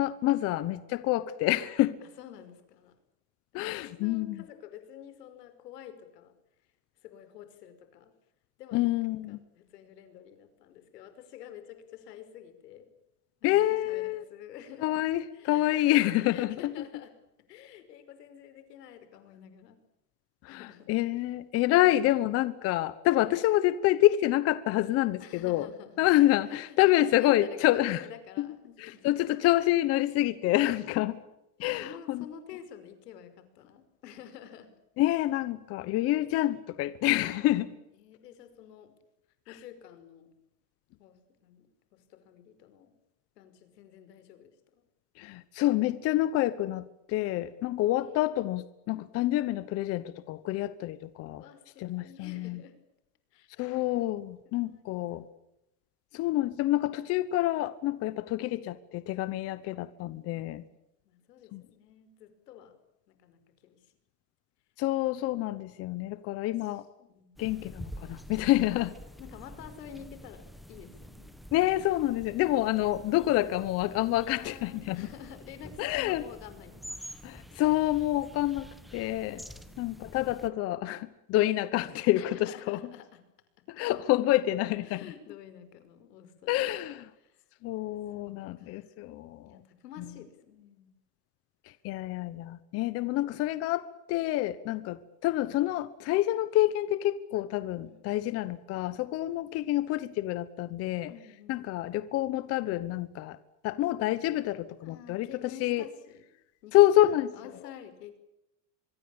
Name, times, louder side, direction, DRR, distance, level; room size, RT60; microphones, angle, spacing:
voice 1, 0.0-2.0 3.5-4.4 8.7-9.4 13.4-14.2 14.8-16.7 20.4-25.7 26.0-28.0 28.4-28.5 28.8-31.2 31.6-32.2 35.0-37.7 45.2-51.4 51.8-52.6 53.6-55.2 56.1-60.6 61.5-61.6 64.8-66.8 67.4-68.9 71.5-75.1 75.8-76.2 77.2-78.7 78.9-79.4 79.8-82.8 83.7-85.1 86.5-87.1 87.6-89.5 91.8-95.0 95.2-101.1 101.5-103.4 103.6-105.3 105.6-105.8 106.7-107.3, left 15 dB, 30° left, 15 dB, 1.0 m, -27 dB
voice 2, 2.0-3.0 3.5-6.4 7.0-8.2 8.6-9.0 9.3-12.9 13.4-15.0 15.3-19.8 20.5-21.3 21.7-22.2 25.2-29.1 31.6-34.8 38.0-39.0 39.5-40.3 41.0-42.9 43.4-44.8 48.0-48.1 51.3-52.8 53.3-53.5 54.5-55.2 61.0-62.8 63.1-63.9 66.1-67.3 69.2-71.4 74.3-76.8 77.1-77.4 79.6-80.1 82.1-83.2 83.6-83.8 84.8-86.8 87.2-87.4 88.2-88.9 89.4-91.0 94.7-94.9 97.8-98.2 101.1-101.9 104.8-106.3 106.6-108.2, left 9 dB, 80° left, 11 dB, 5.5 m, -50 dB
sound 1, 67.4-80.5, equal, ahead, 1.2 m, -47 dB
24.5 x 22.5 x 8.7 m, 0.88 s
supercardioid pair, 160°, 47 cm